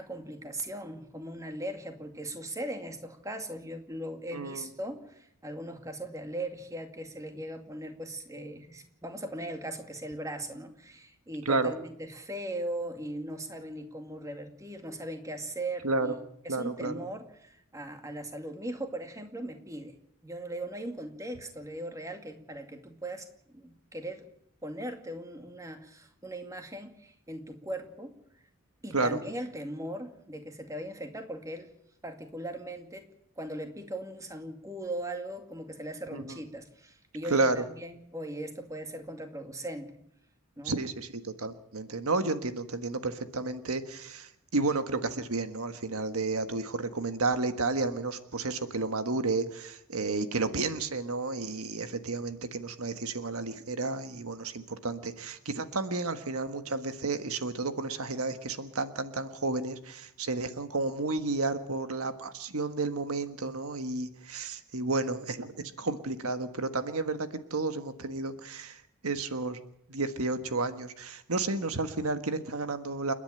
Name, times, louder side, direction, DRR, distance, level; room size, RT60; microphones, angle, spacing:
voice 1, 0.0-16.2 16.4-19.9 20.2-24.3 24.6-28.1 28.8-31.7 32.0-33.1 33.4-40.0 40.6-40.8, right 1 dB, 15° right, 5 dB, 2.3 m, -39 dB
voice 2, 4.3-4.7 11.4-11.7 15.8-16.2 16.5-17.0 28.9-29.2 36.1-36.4 37.3-37.6 40.6-69.6 69.9-73.1, right 3 dB, 85° right, 9 dB, 1.5 m, -32 dB
29.5 x 10.0 x 8.9 m, 0.74 s
head